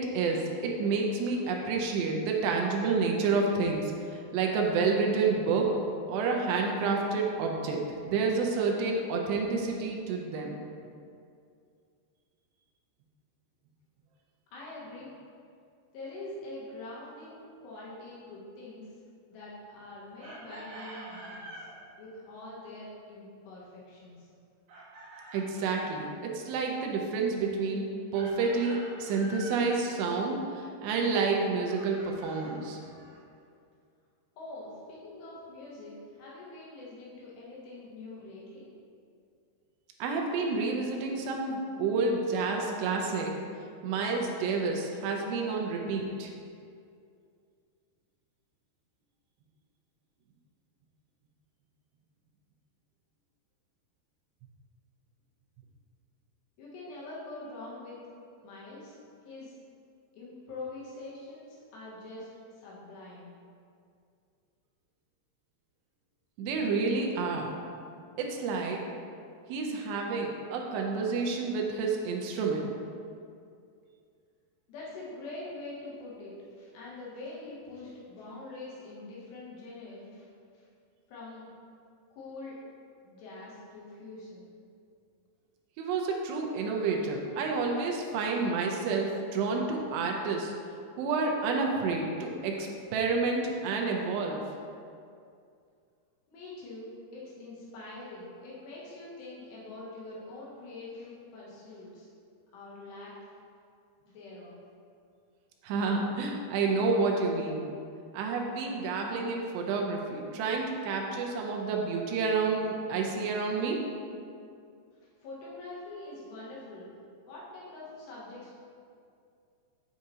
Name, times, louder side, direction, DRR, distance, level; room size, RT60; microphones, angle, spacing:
voice 1, 0.0-5.7 6.1-10.6 25.3-32.8 40.0-43.3 43.8-46.3 66.4-67.6 68.2-68.8 69.5-72.7 85.8-90.5 91.0-94.4 105.6-107.7 108.1-113.8, right 4 dB, 80° right, 1 dB, 2.6 m, -29 dB
voice 2, 14.5-15.1 15.9-18.9 19.3-21.7 22.0-24.3 34.4-38.7 56.6-58.0 58.4-59.0 59.2-59.6 60.1-63.3 74.7-80.3 80.5-80.7 81.1-81.5 82.2-82.6 83.0-84.5 96.3-102.1 102.5-103.3 104.1-104.5 115.2-116.9 117.3-118.6, left 2 dB, 75° left, -6 dB, 3.4 m, -44 dB
Chicken rooster, 20.2-21.7 24.7-26.0 28.1-29.8 31.7-33.2, right 1 dB, 60° right, 2.5 m, -46 dB
9.0 x 4.9 x 2.8 m, 2.4 s
omnidirectional pair, 5.1 m